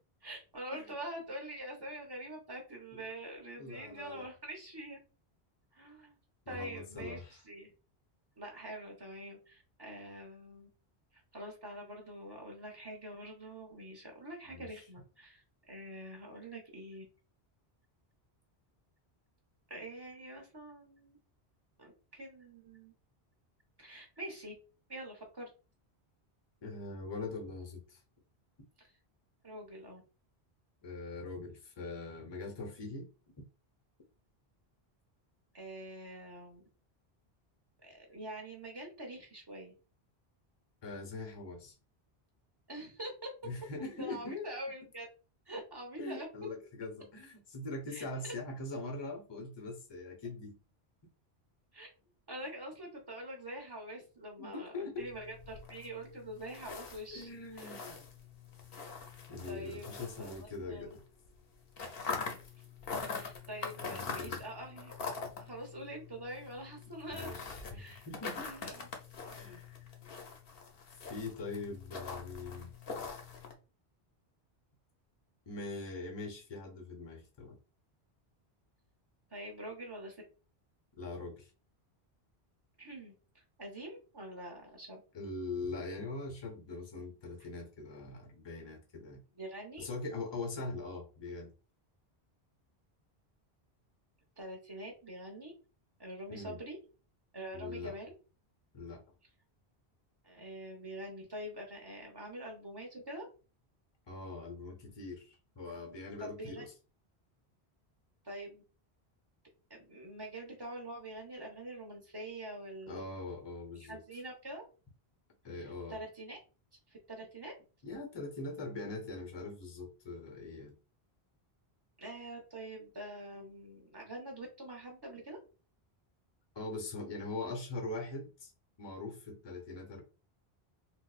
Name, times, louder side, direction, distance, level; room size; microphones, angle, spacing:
voice 1, 0.2-5.0 5.7-6.2 6.5-7.7 8.4-10.7 11.3-17.0 19.7-21.2 21.8-22.9 23.8-24.5 24.9-25.5 28.8-28.9 29.4-30.0 35.5-36.6 37.8-39.7 42.7-43.3 43.8-45.1 45.5-46.3 47.9-48.3 51.7-51.9 52.3-57.3 57.5-57.9 59.5-61.0 63.1-65.1 65.4-67.3 67.7-68.0 68.4-68.9 79.3-80.2 82.8-85.0 89.3-89.8 94.4-95.5 96.0-96.8 97.3-98.1 100.2-103.2 106.2-106.6 108.2-108.6 109.7-113.0 113.8-114.6 115.5-116.4 116.9-117.5 122.0-125.4, right 1 dB, 25° right, 1.0 m, -45 dB
voice 2, 3.6-4.3 6.5-7.4 14.4-14.7 26.6-28.0 30.8-33.1 40.8-41.7 43.4-44.5 46.0-50.6 54.4-55.1 57.1-58.0 59.3-61.0 63.8-64.4 67.1-68.5 69.4-69.8 71.1-72.7 75.5-77.6 81.0-81.5 85.1-89.2 89.8-91.5 96.3-96.6 97.5-98.0 98.7-99.0 104.1-106.7 112.9-114.0 115.4-116.0 117.8-120.7 126.5-128.5 128.8-130.0, left 3 dB, 30° left, 0.7 m, -42 dB
sound 1, 55.0-61.0 61.3-73.5, left 4 dB, 65° left, 0.9 m, -44 dB
4.0 x 2.2 x 2.4 m
omnidirectional pair, 1.1 m